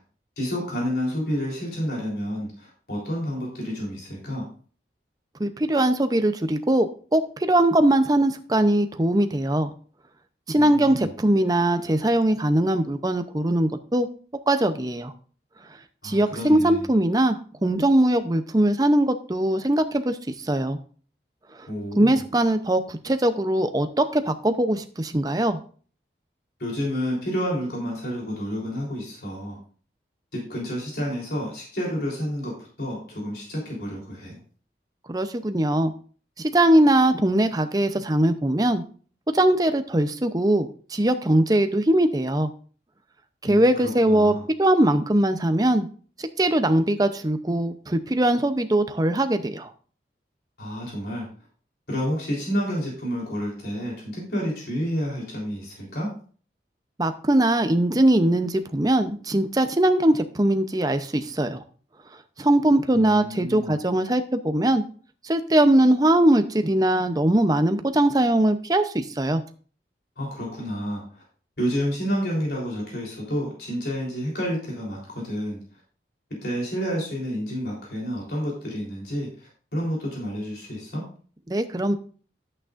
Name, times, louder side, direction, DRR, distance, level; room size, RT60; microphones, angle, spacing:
voice 1, 0.4-4.5 10.5-11.1 16.0-16.9 21.7-22.3 26.6-29.6 30.3-32.5 32.8-34.4 43.4-44.5 50.6-51.3 51.9-56.1 62.9-63.8 70.2-71.2 71.6-75.6 76.4-81.0, equal, 65° left, -3 dB, 3.7 m, -29 dB
voice 2, 5.4-9.7 10.5-14.1 14.5-15.1 16.0-20.8 22.0-25.6 35.1-35.9 36.4-38.8 39.3-42.5 43.4-44.3 44.6-45.9 46.2-49.7 57.0-61.6 62.4-64.8 65.2-69.4 81.5-81.9, right 1 dB, 20° right, 8 dB, 0.6 m, -21 dB
11.0 x 8.7 x 2.6 m, 0.42 s
head